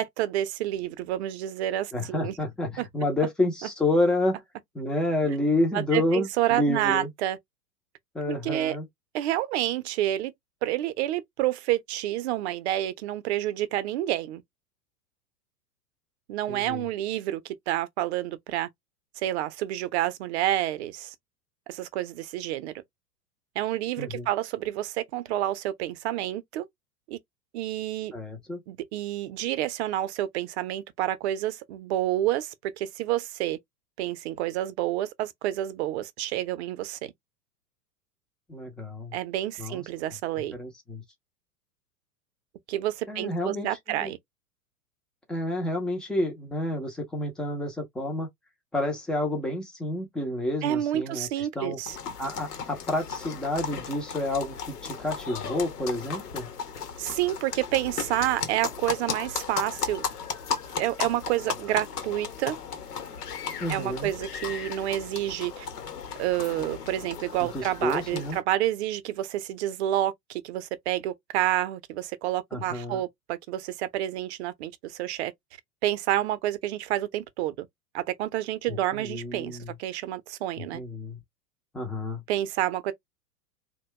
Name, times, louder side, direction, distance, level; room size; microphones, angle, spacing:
voice 1, 0.0-2.3 2.8-2.9 5.7-7.4 8.3-8.8 9.1-10.3 10.6-14.4 16.3-18.7 19.2-21.1 21.7-22.7 23.6-26.7 27.1-27.2 27.5-28.1 28.7-33.6 34.0-37.1 39.1-40.5 42.7-44.2 50.6-52.0 57.0-60.0 60.8-62.6 63.7-65.7 66.2-75.3 75.8-77.7 77.9-80.8 82.3-82.9, right 13 dB, 45° right, 0.6 m, -29 dB
voice 2, 1.9-4.4 4.7-7.1 8.1-8.9 16.5-16.9 24.0-24.3 28.1-28.6 38.5-39.2 39.6-39.8 40.5-41.0 43.1-44.1 45.3-48.3 48.7-51.8 52.2-56.5 63.6-64.1 67.4-68.4 72.5-73.0 78.7-79.8 80.6-81.2 81.7-82.2, left 1 dB, ahead, 0.4 m, -29 dB
sound 1, 51.9-68.4, left 6 dB, 70° left, 0.9 m, -36 dB
2.7 x 2.2 x 3.2 m
figure-of-eight pair, 100°, 47 cm